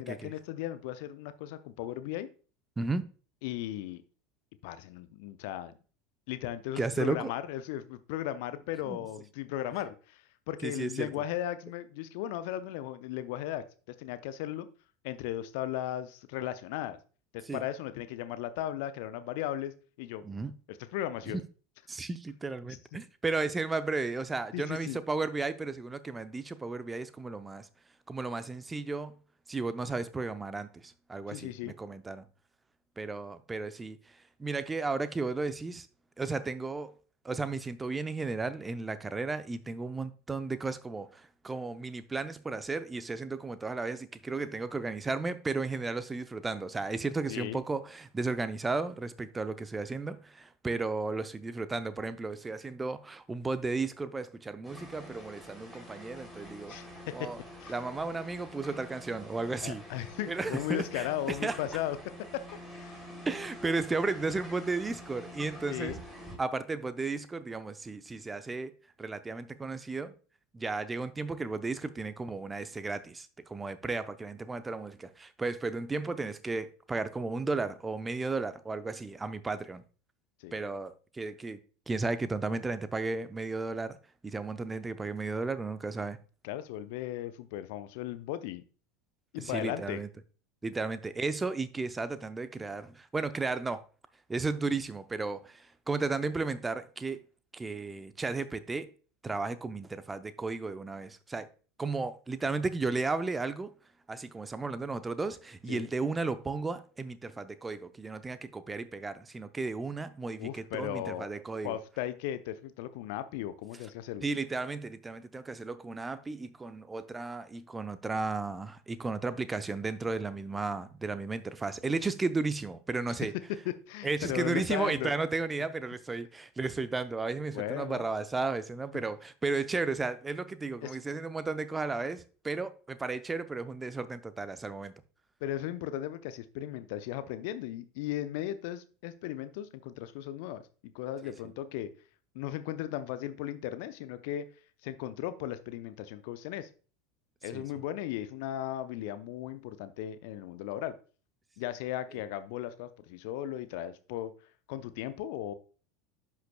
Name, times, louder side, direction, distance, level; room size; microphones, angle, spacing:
voice 1, 0.0-2.3 3.4-4.0 4.6-5.7 6.3-13.6 14.0-14.7 15.0-17.0 17.3-20.2 20.7-21.4 24.5-25.0 31.3-31.7 47.3-47.6 56.7-57.2 57.6-57.7 59.6-62.4 62.8-63.0 65.7-66.0 80.4-80.5 86.4-88.6 89.3-90.0 105.7-105.9 110.4-111.3 111.6-114.3 123.9-125.1 127.5-128.0 130.8-131.0 135.4-141.9 142.3-144.5 144.8-146.7 147.4-151.0 151.6-154.3 154.7-155.5, left 12 dB, 55° left, 0.5 m, -36 dB
voice 2, 6.8-7.3 8.9-9.0 10.6-11.1 17.5-17.6 20.2-20.5 21.3-21.4 21.9-27.7 28.1-29.2 29.5-32.2 33.0-34.0 34.4-35.9 36.2-36.9 37.2-56.7 57.1-57.4 57.7-61.6 63.3-66.0 66.4-68.7 69.0-70.1 70.5-79.8 80.5-81.6 81.9-84.0 84.2-86.2 89.4-90.1 90.6-93.8 94.3-97.2 97.5-98.9 99.2-101.5 101.8-103.7 104.1-111.8 114.2-123.3 124.0-134.9 141.2-141.3 147.5-147.6, right 3 dB, 15° right, 0.6 m, -34 dB
sound 1, 54.6-66.4, equal, ahead, 3.0 m, -47 dB
11.0 x 5.9 x 2.3 m
figure-of-eight pair, 75°, 0 cm